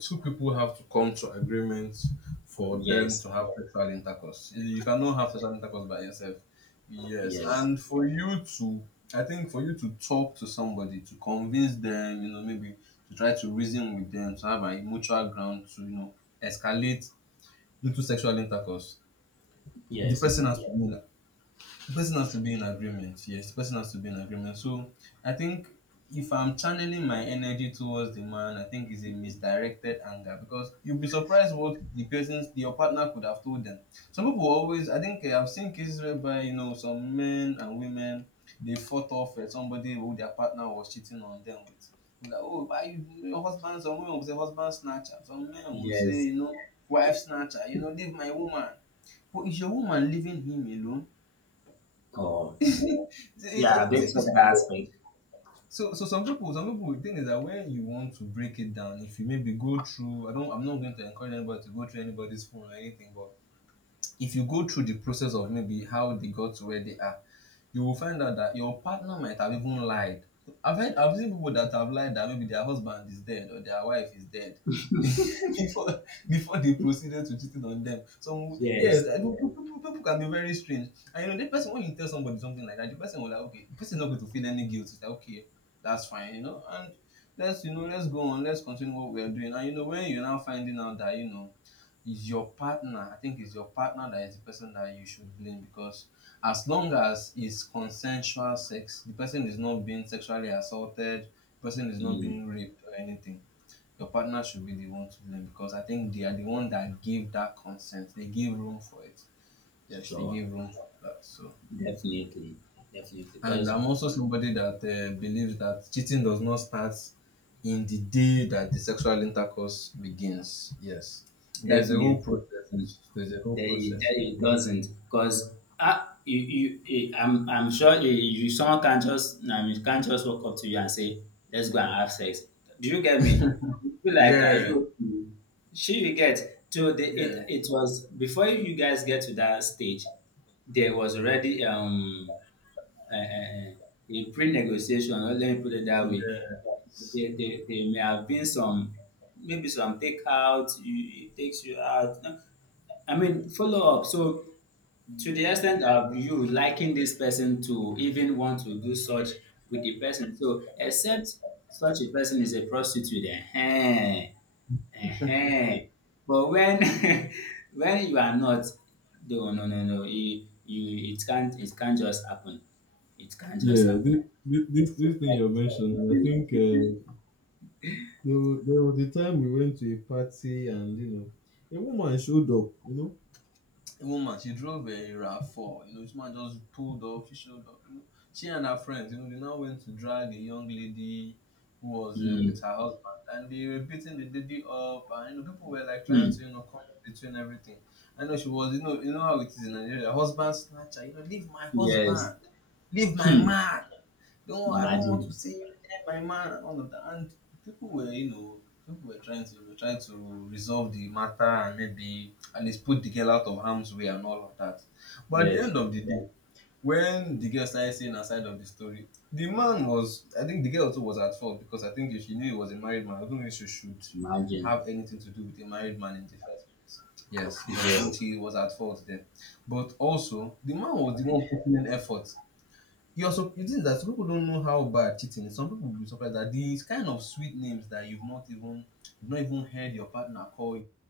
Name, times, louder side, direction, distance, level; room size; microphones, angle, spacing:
voice 1, 0.0-6.3 6.9-8.8 9.1-12.7 13.1-16.1 16.4-17.1 17.4-17.5 17.8-18.9 20.0-21.0 21.9-25.7 26.1-38.3 38.6-41.7 42.2-46.6 46.9-48.7 49.1-51.1 52.6-54.6 55.7-63.3 64.2-67.2 67.7-70.2 70.6-74.5 75.0-85.4 85.8-86.9 87.4-91.5 92.0-101.2 101.6-103.4 104.0-109.1 109.9-111.5 113.4-117.1 117.6-121.2 121.6-122.6 123.1-124.0 133.2-133.8 134.2-134.7 137.1-137.4 146.0-146.6 146.9-147.2 155.1-155.5 159.7-159.8 161.1-161.2 164.7-164.8 165.0-165.5 173.6-177.0 178.2-181.3 181.7-183.1 184.0-188.0 188.3-191.3 191.8-197.8 198.2-202.3 202.9-203.8 204.5-207.3 207.7-208.6 208.9-216.2 216.8-219.0 219.3-224.1 224.6-226.6 226.9-227.0 227.3-232.3 233.2-238.8 239.2-240.8, left 3 dB, 55° left, 0.8 m, -31 dB
voice 2, 2.7-3.2 7.2-7.5 19.9-20.2 21.6-22.0 29.1-29.2 45.7-46.1 47.7-47.8 52.1-52.5 53.6-54.8 74.7-75.5 78.6-78.9 102.0-102.3 110.1-110.4 111.7-112.6 112.9-113.7 121.7-122.1 122.7-122.9 123.6-125.5 125.8-131.2 131.5-132.4 132.8-133.4 134.0-135.3 135.7-140.1 140.7-142.3 143.1-143.7 144.1-146.2 146.6-146.7 147.0-148.9 149.4-152.4 153.1-154.5 155.2-159.4 159.7-161.3 161.8-164.3 164.9-165.8 166.3-168.7 169.2-170.4 170.7-172.6 173.2-173.8 175.3-175.4 175.7-175.8 176.1-176.3 176.7-176.9 177.8-178.1 192.1-192.6 195.6-195.7 196.1-196.4 201.7-202.2 203.2-203.5 204.7-205.2 215.3-215.6 224.1-224.7 227.6-228.1, left 3 dB, 85° left, 1.0 m, -27 dB
7.4 x 2.5 x 2.7 m
head